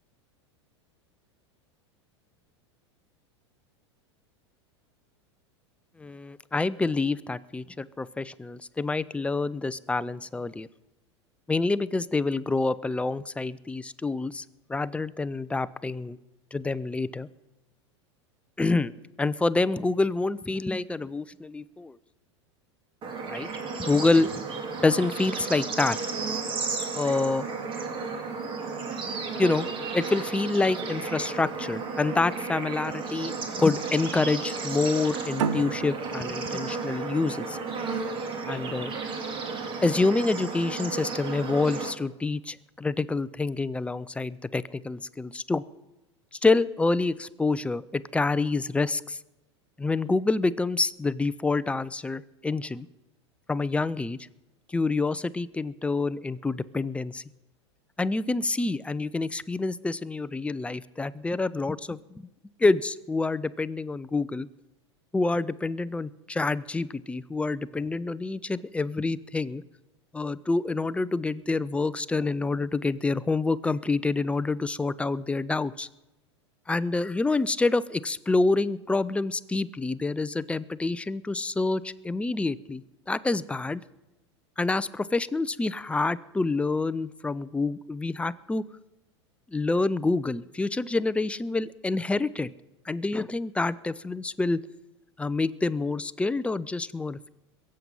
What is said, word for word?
Mm, I believe that future professionals they might learn this balance earlier, mainly because they will grow up alongside these tools rather than adapting to them later. And for them, Google won't feel like a revolutionary force, right? Google doesn't feels like that. Uh, you know, it will feel like infrastructure, and that familiarity could encourage more intuitive and intentional uses. And uh, assuming education system evolves to teach critical thinking alongside the technical skills too. Still, early exposure it carries risks, and when Google becomes the default answer engine from a young age, curiosity can turn into dependency. And you can see and you can experience this in your real life that there are lots of kids who are depending on Google, who are dependent on Chat G P T, who are dependent on each and everything uh, to in order to get their works done, in order to get their homework completed, in order to sort out their doubts. And uh, you know, instead of exploring problems deeply, there is a temptation to search immediately. That is bad. And as professionals, we had to learn from Google. We had to learn Google. Future generation will inherit it. And do you think that difference will uh, make them more skilled or just more efficient?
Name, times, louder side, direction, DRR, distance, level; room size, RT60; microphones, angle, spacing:
voice 1, 6.0-10.7 11.5-14.4 14.7-16.2 16.5-17.3 18.6-18.9 19.2-22.0 23.3-23.5 23.8-24.5 24.8-26.0 26.9-27.5 29.4-29.7 29.9-37.6 38.5-38.9 39.8-45.6 46.4-49.2 49.8-52.9 53.5-54.2 54.7-57.2 58.0-62.2 62.6-64.5 65.1-69.6 70.1-75.9 76.7-83.8 84.6-88.6 89.5-92.5 92.9-94.6 95.2-97.3, left 3 dB, 10° left, 16 dB, 0.5 m, -27 dB
Bird / Insect / Frog, 23.0-41.9, right 4 dB, 35° right, 2.0 m, -33 dB
sound 1, 35.4-38.6, right 7 dB, 75° right, 0.9 m, -33 dB
22.5 x 7.7 x 5.4 m, 0.99 s
hypercardioid pair, 95°, 15 cm